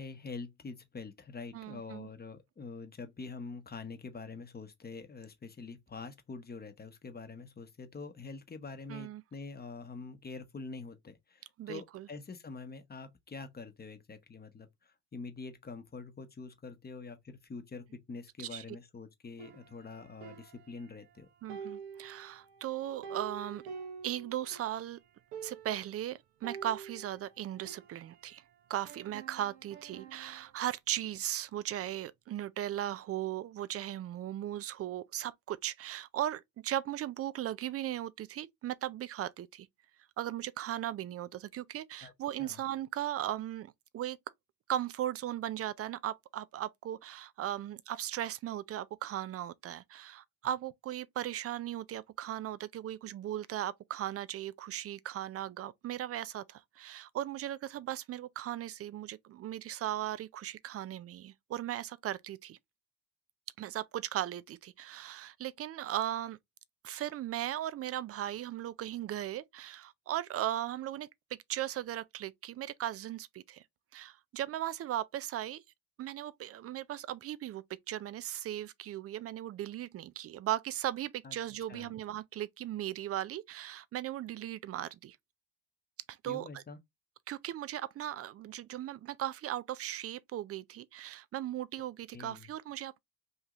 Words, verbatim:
Health is wealth, right? हुँ, हुँ। और अ, जब भी हम खाने के बारे में सोचते हैं, स्पेशली फास्ट फूड जो रहता है उसके बारे में सोचते हैं, तो हेल्थ के बारे में हुँ, इतने अ, हम केयरफुल नहीं होते। तो बिल्कुल। ऐसे समय में आप क्या करते हो एग्जैक्टली? मतलब इमीडिएट कंफर्ट को चूज करते हो या फिर फ्यूचर फिटनेस के बारे जी। में सोच के थोड़ा डिसिप्लिन रहते हो? हुँ, हुँ। तो अम, एक दो साल से पहले मैं काफ़ी ज़्यादा इनडिसिप्लिन्ड थी। काफ़ी मैं खाती थी हर चीज़, वो चाहे न्यूटेला हो, वो चाहे मोमोज़ हो, सब कुछ। और जब मुझे भूख लगी भी नहीं होती थी, मैं तब भी खाती थी, अगर मुझे खाना भी नहीं होता था, क्योंकि वो अच्छा। इंसान का अम, वो एक कम्फर्ट ज़ोन बन जाता है ना। आप आप आपको अम, आप स्ट्रेस में होते हो, आपको खाना होता है। आपको कोई परेशानी होती है, आपको खाना होता है, कि कोई कुछ बोलता है, आपको खाना चाहिए, खुशी, खाना, गम, मेरा वैसा था। और मुझे लगता था बस मेरे को खाने से मुझे मेरी सारी खुशी खाने में ही है, और मैं ऐसा करती थी। मैं सब कुछ खा लेती थी। लेकिन अ, फिर मैं और मेरा भाई हम लोग कहीं गए, और अ, हम लोगों ने पिक्चर्स वगैरह क्लिक की, मेरे कज़िन्स भी थे। जब मैं वहाँ से वापस आई, मैंने वो पि मेरे पास अभी भी वो पिक्चर मैंने सेव की हुई है, मैंने वो डिलीट नहीं की है। बाकी सभी पिक्चर्स जो भी अच्छा, हमने वहाँ क्लिक की, मेरी वाली, मैंने वो डिलीट मार दी। तो क्यों ऐसा? क्योंकि मुझे अपना अ, जो जो मैं मैं काफ़ी आउट ऑफ शेप हो गई थी, मैं मोटी हो गई थी ओके। काफ़ी, और मुझे अब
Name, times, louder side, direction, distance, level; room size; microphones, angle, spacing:
voice 1, 0.0-21.3 42.0-42.1 42.4-42.6 81.2-81.3 81.7-81.9 86.2-86.8 92.1-92.5, left 4 dB, 20° left, 0.9 m, -45 dB
voice 2, 1.5-2.1 8.9-9.2 11.6-12.1 18.4-18.6 21.4-23.6 24.0-25.0 25.4-28.4 28.7-39.7 40.2-44.2 44.7-62.6 63.6-66.4 66.8-71.1 71.5-73.6 73.9-75.6 76.0-85.2 86.1-86.6 87.3-93.0, right 12 dB, 30° right, 0.4 m, -37 dB
sound 1, 19.4-21.1 21.5-24.8 25.0-25.1 25.3-25.9 26.4-28.4 28.8-30.5, right 6 dB, 70° right, 0.9 m, -48 dB
3.8 x 2.7 x 2.9 m
hypercardioid pair, 55°, 50 cm